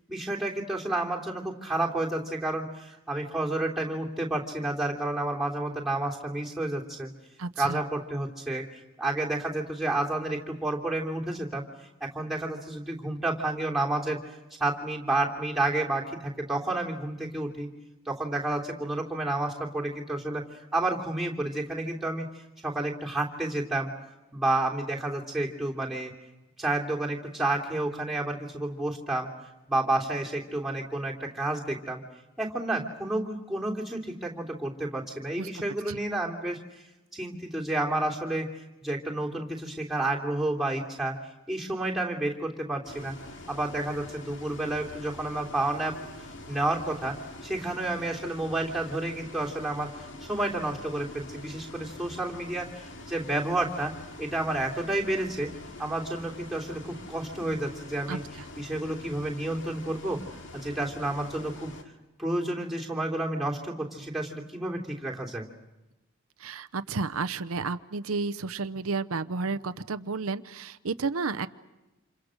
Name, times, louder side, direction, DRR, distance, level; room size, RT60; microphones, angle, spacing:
voice 1, 0.1-7.1 7.6-8.6 9.0-11.6 12.0-14.2 14.6-17.7 18.0-20.4 20.7-22.3 22.6-23.9 24.3-26.1 26.6-29.3 29.7-32.0 32.4-36.8 37.1-38.5 38.8-41.2 41.5-43.1 43.5-46.0 46.5-49.9 50.3-53.9 54.2-55.5 55.8-58.2 58.6-60.2 60.5-61.7 62.2-65.4, right 2 dB, ahead, -3 dB, 3.1 m, -30 dB
voice 2, 7.4-7.8 35.4-35.5 35.9-36.0 58.1-58.5 66.4-71.5, right 4 dB, 85° right, 11 dB, 0.8 m, -32 dB
Bus, 42.8-61.8, left 2 dB, 60° left, 2.4 m, -45 dB
28.5 x 27.5 x 6.5 m, 1.0 s
head